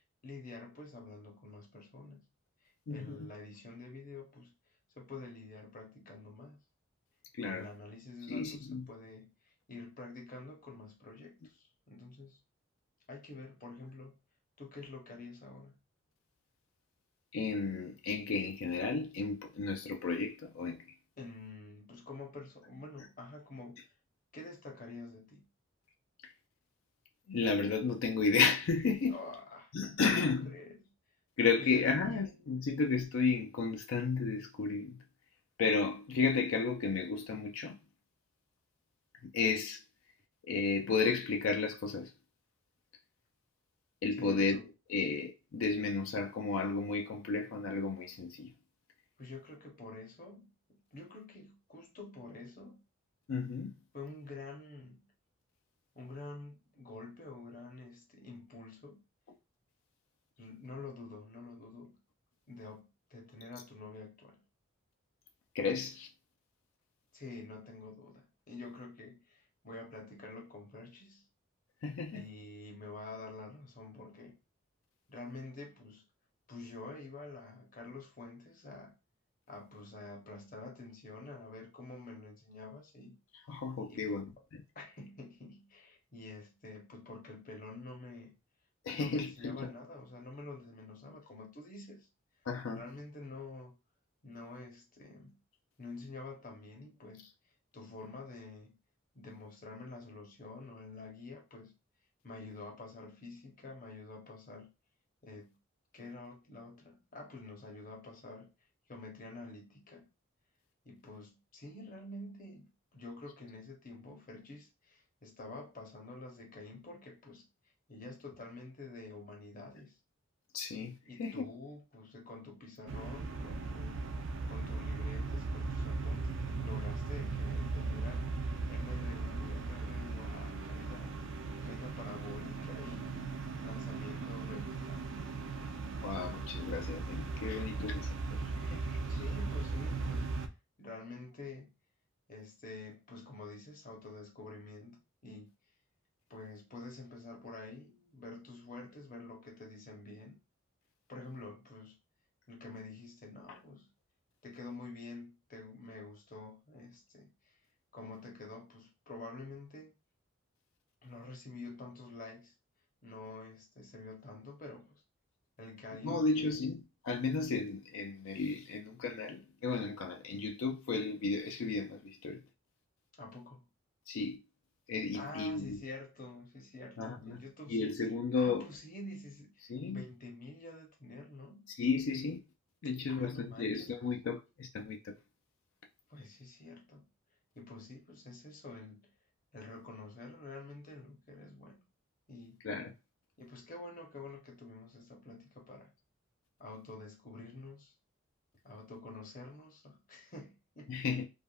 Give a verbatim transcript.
lidiar, pues, hablando con más personas. En Ujú. la edición de video, pues, se puede lidiar practicando más. Y el Claro. análisis de Sí, sí, datos se sí. puede ir practicando con más proyectos. Entonces, hay que ver, por ejemplo, ¿tú qué es lo que harías ahora? ¿En, en qué? ¿En general? ¿En p- nuestro proyecto o en qué? En, pues como persona, bueno, ajá, como, ¿qué destacarías de ti? La verdad no tengo idea. Ah, ¿cómo crees? Creo que, Fíjate ah, que, siento que estoy en constante descubrimiento. Pero fíjate que algo que me gusta mucho es eh, poder explicar las cosas, el sí, poder tú, eh, desmenuzar como algo muy complejo en algo muy sencillo. pues yo creo que por eso, yo creo que justo por eso Ujú. fue un gran, un gran golpe o gran, este, impulso, no lo dudo, no lo dudo, de, ob- de tener a tu novia actual. ¿Crees? Sí, no tengo duda. Y yo creo que voy a platicarlo con Ferchis y me va a dar la razón porque realmente, pues, pues yo iba a la Carlos Fuentes a, a, pues, a prestar atención, a ver cómo me lo enseñabas y, Oh, y, qué bueno. y este, pues porque el pelón no me, no me enseñaba nada, o sea, no me lo desmenuzaba, como tú dices. Ajá. Realmente no, no, este, no enseñaba tan bien y pues tu forma de, de mostrarme la solución o en la guía, pues me ayudó a pasar física, me ayudó a pasar, eh, ¿qué era ot- la otra? Ah, pues nos ayudó a pasar geometría analítica y pues sí, realmente yo creo que en ese tiempo Ferchis estaba pasando las de Caín porque pues ella es totalmente de humanidades. Sí. Y tú, pues eh, con tu pizarrón, con tu, con tus libretas, con tus apuntes, pues lograste que me entendiera R R U, R R U A, caída, caída parabólica y lanzamiento orbital. Wow, muchas gracias. ¿Eh? Qué bonito es eso. Sí, pues sí, pues realmente, este, pues como dices, autodescubrimiento. Y pues puedes empezar por ahí, ver tus fuertes, ver lo que te dicen bien. Por ejemplo, pues el que me dijiste, no, pues te quedó muy bien, te, me gustó, este, cómo te quedó, pues probablemente no recibió tantos likes, no, este, se vio tanto, pero pues el que alguien No, de lo hecho ve, sí. Al menos en, en, el, en un canal, eh, bueno, en un canal, en YouTube fue el video, es el video más visto ahorita. ¿a poco? Sí. Eh, y, Ah, sí, y, cierto, sí, cierto, en ajá. YouTube Y el sí. Ah, segundo, pues sí, dices, sí, veinte mil ya de tener, ¿no? sí, sí, sí. De hecho es Ah, no bastante, manches, está muy pues top, está muy top. Pues sí, es cierto. Y pues sí, pues es eso, el, el reconocer realmente en lo que eres bueno. Y, Claro. y pues qué bueno, qué bueno que tuvimos esta plática para autodescubrirnos, autoconocernos.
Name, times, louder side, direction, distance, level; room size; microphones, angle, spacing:
voice 1, 0.2-2.2 2.6-4.5 5.0-6.6 7.4-12.4 13.1-14.2 14.6-15.8 21.2-23.8 24.3-25.5 29.1-29.7 30.0-30.9 31.6-32.5 44.1-44.7 49.2-50.5 50.9-52.8 53.9-55.1 55.9-59.0 60.4-62.0 62.5-64.4 67.1-71.3 72.1-74.4 75.1-76.0 76.5-78.9 79.5-83.2 83.9-84.2 84.8-88.4 88.9-92.1 92.7-93.8 94.2-95.4 95.8-97.3 97.7-98.7 99.1-101.7 102.2-104.7 105.2-105.6 105.9-108.5 108.9-110.1 110.8-117.5 117.9-120.0 121.0-124.0 124.5-128.2 128.7-131.1 131.6-133.3 133.6-135.1 137.8-138.0 139.1-140.3 140.8-141.7 142.3-145.5 146.3-150.4 151.1-152.0 152.5-153.9 154.4-157.5 157.9-159.9 161.0-162.5 163.0-165.0 165.6-166.8 173.2-173.7 175.1-177.9 178.3-181.7 183.1-184.2 186.1-187.0 187.5-189.1 189.5-191.9 192.3-192.6 193.4-195.9 196.6-197.9 198.6-201.2, left 3 dB, 40° left, 0.7 m, -48 dB
voice 2, 2.9-3.2 7.4-7.6 8.3-8.8 17.3-20.9 27.3-29.2 29.7-30.6 31.4-35.0 35.6-37.7 39.2-39.8 40.5-42.1 44.0-44.6 44.9-48.5 53.3-53.7 65.5-66.1 71.8-72.2 83.5-84.6 88.9-89.6 92.5-92.8 120.5-121.4 136.0-138.2 138.7-138.9 166.0-172.4 174.1-174.4 174.9-175.8 177.0-177.4 177.7-178.6 179.7-180.0 181.8-182.4 182.8-185.1 192.6-192.9 200.9-201.3, left 4 dB, 85° left, 0.4 m, -33 dB
sound 1, 122.9-140.5, right 3 dB, 70° right, 0.4 m, -38 dB
3.4 x 2.1 x 2.2 m
head